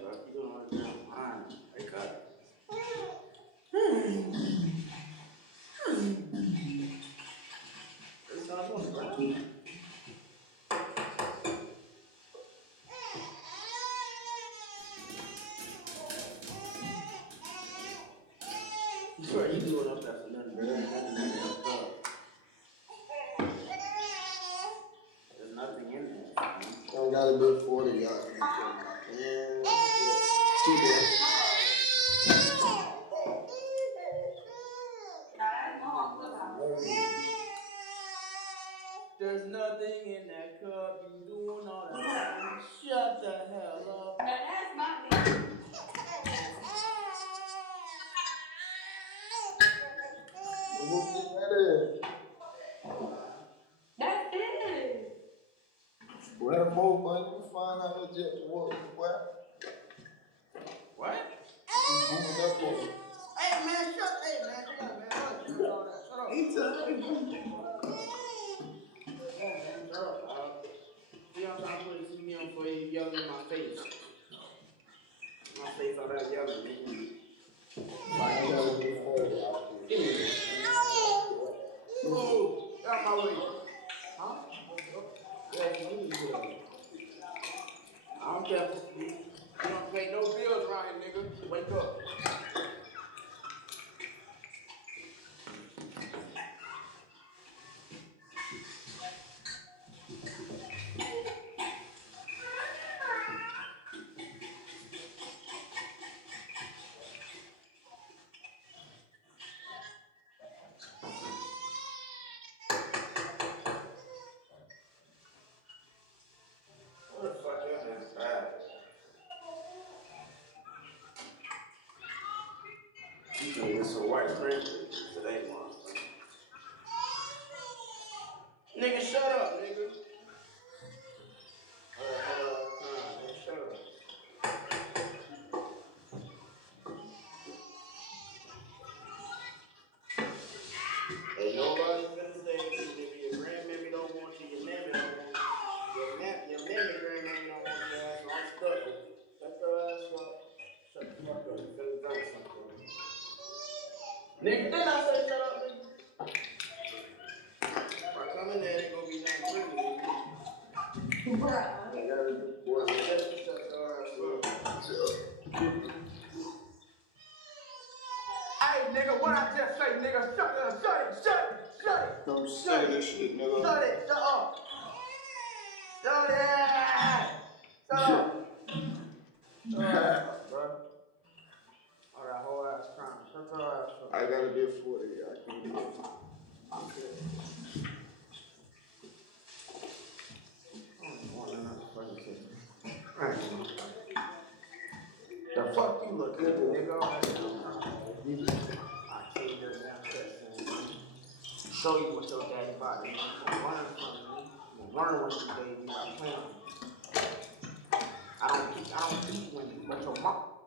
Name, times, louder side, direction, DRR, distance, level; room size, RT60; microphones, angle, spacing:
voice 1, 0.0-2.1 2.7-3.2 3.7-4.4 5.8-6.3 8.3-9.3 12.9-22.2 22.9-23.5 23.8-24.8 25.4-26.3 29.6-35.4 36.2-42.4 42.8-44.1 45.7-49.6 50.3-51.3 53.1-53.3 61.0-61.2 61.7-66.4 66.8-66.9 67.4-68.6 69.4-70.5 71.3-74.5 75.4-76.9 77.9-78.8 79.1-79.5 79.9-83.9 84.2-84.4 84.7-85.1 85.5-86.5 88.2-89.2 89.6-91.9 95.5-96.2 107.9-108.1 108.7-108.8 109.4-109.9 110.5-110.7 110.9-112.7 114.2-114.3 117.1-118.9 121.2-121.3 123.3-125.9 126.8-128.4 128.7-129.9 130.6-131.1 132.0-133.8 137.0-138.5 138.9-139.4 141.4-145.3 145.9-149.0 149.4-150.4 150.9-152.2 152.5-155.9 158.1-159.9 162.7-164.4 167.2-171.4 171.8-172.1 172.6-173.0 173.6-174.5 174.9-177.3 177.9-178.3 179.7-180.1 180.5-180.7 182.1-184.1 191.0-192.6 193.1-193.9 195.4-197.2 197.6-197.8 199.1-200.9 201.3-201.4 201.7-203.3 203.6-204.4 204.7-206.5 208.4-208.6 208.9-210.3, right 4 dB, 50° right, 3 dB, 0.9 m, -34 dB
voice 2, 0.7-1.0 1.5-2.1 2.5-3.0 3.6-3.7 4.3-13.3 14.9-15.4 16.6-17.2 17.5-17.7 18.3-18.6 19.5-19.7 20.5-21.5 22.6-24.3 25.1-27.5 28.4-29.3 30.8-31.7 32.6-32.7 33.2-33.4 35.3-36.9 37.2-37.3 41.5-42.8 43.7-43.9 44.2-45.1 52.0-53.5 54.0-55.1 56.0-56.4 58.7-58.9 62.6-62.9 63.5-63.6 64.7-65.5 66.8-67.5 68.3-69.9 70.3-72.6 73.0-73.1 73.8-75.9 76.2-78.7 81.9-82.0 82.9-83.5 83.9-85.0 85.3-88.5 89.1-89.6 91.4-92.1 92.8-95.6 95.9-108.2 108.6-109.8 110.3-111.7 112.7-114.2 114.8-117.3 118.2-118.3 118.9-122.4 123.3-123.6 124.5-125.5 125.8-127.0 127.5-128.0 128.7-128.8 129.9-132.3 133.1-133.4 133.7-137.9 138.4-141.2 141.7-141.8 142.4-146.2 146.8-147.4 147.6-148.9 150.6-150.7 152.1-152.3 152.9-153.1 153.5-153.6 154.1-154.2 156.0-156.1 157.3-157.6 158.8-161.0 161.3-162.1 164.4-164.9 165.5-165.6 166.2-166.9 167.8-167.9 168.3-168.6 169.2-169.4 173.6-173.7 174.7-176.0 177.0-177.3 178.7-179.1 179.4-179.9 181.2-182.3 183.0-183.5 185.5-187.8 188.3-195.3 197.0-197.2 197.8-198.3 199.0-199.6 199.9-201.9 202.4-204.8 205.9-207.2 207.7-207.9 208.5-208.7 209.1-209.3 209.8-210.0, left 1 dB, 15° right, -3 dB, 0.5 m, -41 dB
sound 1, 14.8-18.1 18.4-18.7 19.4-20.1, right 3 dB, 75° right, 1.2 m, -47 dB
voice 3, 26.9-29.7 30.0-30.2 30.6-31.0 32.2-32.4 45.1-45.4 45.9-46.8 48.1-48.6 49.6-49.7 50.5-51.9 56.1-59.2 59.6-59.7 60.5-60.8 61.9-62.9 65.5-65.7 66.3-67.3 67.8-68.0 68.6-68.7 73.1-73.2 73.5-73.6 78.3-81.0 81.3-82.3 84.5-85.9 86.2-86.3 86.9-87.7 88.1-88.5 89.1-89.8 91.2-91.5 92.1-92.7 93.1-93.4 94.0-94.1 96.6-96.8 97.6-97.8 99.0-99.3 100.6-100.7 102.2-102.3 102.9-103.0 107.0-107.2 108.7-108.8 109.6-109.8 110.8-110.9 114.5-114.6 117.5-117.9 120.1-120.3 120.6-120.9 121.5-121.6 122.0-123.8 125.2-125.4 126.5-127.1 127.5-127.7 128.1-128.5 129.0-129.2 132.0-132.5 133.0-133.3 136.3-136.4 138.5-139.5 140.7-141.3 145.9-146.2 147.6-147.7 151.0-151.3 152.1-152.4 152.7-153.1 154.4-154.5 156.2-158.6 160.9-161.2 161.9-163.3 164.1-164.4 164.8-166.3 172.3-173.6 177.9-178.2 178.7-178.8 179.8-180.2 184.1-185.8 186.9-188.0 189.7-189.9 190.6-190.8 191.5-192.1 193.0-193.6 193.9-194.0 194.7-195.6 196.4-196.8 197.3-200.0 201.2-201.6 204.2-205.0 206.6-207.6 207.9-208.4 209.0-209.1 209.8-210.2, left 6 dB, 50° left, 3 dB, 0.7 m, -34 dB
4.4 x 3.5 x 2.4 m, 0.91 s
supercardioid pair, 140°, 38 cm